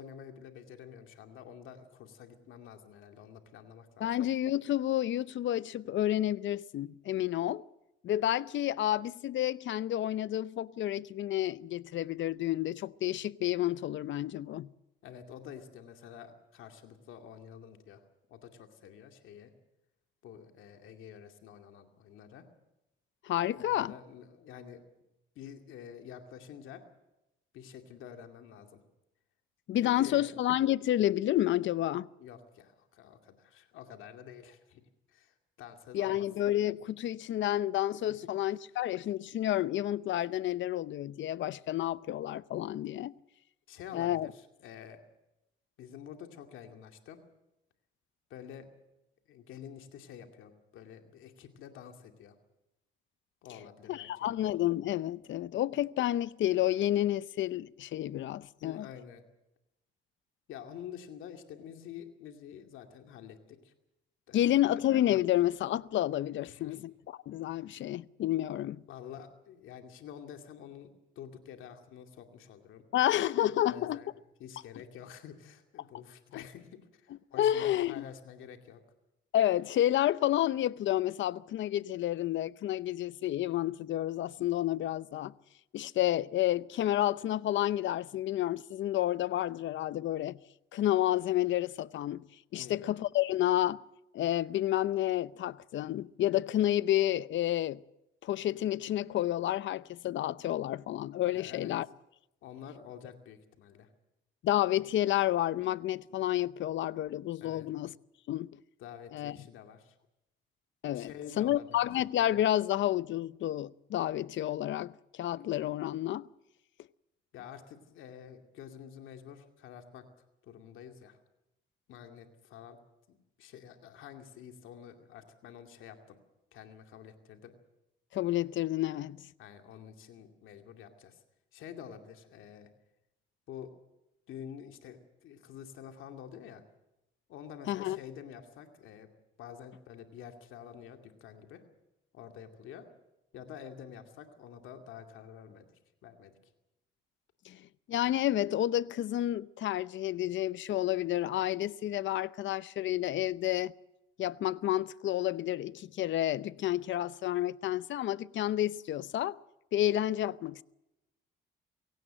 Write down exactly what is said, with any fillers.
oynamayı bile beceremiyorum şu anda. Onda kursa gitmem lazım herhalde. Onu da planlamak lazım. Bence YouTube'u YouTube'u açıp öğrenebilirsin, emin ol. Ve belki abisi de kendi oynadığı folklor ekibine getirebilir düğünde. Çok değişik bir event olur bence bu. Evet, o da istiyor mesela, karşılıklı oynayalım diyor. O da çok seviyor şeyi. Bu e, Ege yöresinde oynanan oyunları. Harika. Onlara, yani bir e, yaklaşınca bir şekilde öğrenmem lazım. Bir dansöz falan getirilebilir mi acaba? Yok ya, o kadar. O kadar, o kadar da değil. Dansöz Yani olmasın. böyle kutu içinden dansöz falan çıkar ya. Şimdi düşünüyorum eventlarda neler oluyor diye. Başka ne yapıyorlar falan diye. Şey Ee, olabilir. e, bizim burada çok yaygınlaştı. Böyle gelin işte şey yapıyor. Böyle bir ekiple dans ediyor. O olabilir belki. Anladım. Evet, evet. O pek benlik değil. O yeni nesil şeyi biraz. Evet. Aynen. Ya onun dışında işte müziği müziği zaten hallettik. Ee, Gelin ata Tekrar binebilir mesela. Atla alabilirsiniz. Ne kadar güzel bir şey. Bilmiyorum. valla yani şimdi onu desem onun durduk yere aklına sokmuş olurum. O yüzden hiç gerek yok. Bu fikri başına paylaşma gerek yok. Evet, şeyler falan yapılıyor mesela bu kına gecelerinde. Kına gecesi event'ı diyoruz aslında ona biraz daha. İşte e, kemer altına falan gidersin. Bilmiyorum, sizin de orada vardır herhalde böyle kına malzemeleri satan. İşte Hmm. kafalarına e, bilmem ne taktın ya da kınayı bir e, poşetin içine koyuyorlar, herkese dağıtıyorlar falan. Öyle E, şeyler. Evet. Onlar olacak büyük ihtimalle. Davetiyeler var, magnet falan yapıyorlar böyle Evet. buzdolabına asıyorsun. Davetiye E, işi de var. Evet. Şey de Sanırım olabilir. magnetler biraz daha ucuzdu davetiye olarak kağıtları oranla. Ya artık e, gözümüzü mecbur karartmak durumundayız ya. Magnet falan bir şey, hangisi iyiyse onu artık ben onu şey yaptım. Kendime kabul ettirdim. Kabul ettirdin, evet. Yani onun için mecbur yapacağız. Şey de olabilir. e, bu düğün işte kız isteme falan da oluyor ya. Onu da Hı mesela hı. şeyde mi yapsak? e, bazen böyle bir yer kiralanıyor, dükkan gibi. Orada yapılıyor. Ya da evde mi yapsak? Ona da daha karar vermedik. Vermedik. Yani evet, o da kızın tercih edeceği bir şey olabilir. Ailesiyle ve arkadaşlarıyla evde yapmak mantıklı olabilir, iki kere dükkan kirası vermektense, ama dükkanda istiyorsa bir eğlence yapmak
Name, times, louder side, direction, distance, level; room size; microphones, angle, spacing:
voice 1, 0.0-4.1 15.0-18.0 18.3-19.5 20.2-22.5 23.5-24.8 25.4-26.8 27.5-28.8 29.8-30.3 32.2-34.8 35.1-36.3 38.1-38.2 43.7-44.3 44.6-45.0 45.8-47.2 48.3-48.7 49.3-52.3 53.4-54.1 58.6-59.2 60.5-63.7 64.3-64.6 66.4-66.8 68.9-72.8 73.6-74.1 74.4-78.8 92.5-92.8 101.3-101.7 102.4-103.9 107.4-107.7 108.8-109.9 110.9-111.9 117.3-120.1 120.4-121.2 121.9-122.8 123.1-126.2 126.5-127.5 129.4-131.2 131.5-132.7 133.5-133.7 134.3-136.6 137.3-139.1 139.4-141.6 142.1-142.9 143.3-146.4, left 8 dB, 85° left, 2.5 m, -48 dB
voice 2, 4.0-7.6 8.0-14.7 23.2-23.9 29.7-32.1 35.9-43.1 43.9-44.3 53.9-58.9 64.3-66.9 67.3-68.8 72.9-74.0 76.3-76.4 77.4-78.0 79.3-85.3 85.7-90.4 90.7-92.2 92.5-93.8 94.1-97.8 98.2-101.9 104.4-107.9 108.3-108.6 109.1-109.4 110.8-111.1 111.4-114.9 115.2-116.3 128.1-129.3 137.7-138.0 147.4-147.6 147.9-153.7 154.2-159.4 159.7-160.6, left 13 dB, 70° left, 0.7 m, -30 dB
23.0 x 17.5 x 7.6 m
cardioid pair, 90°, 20 cm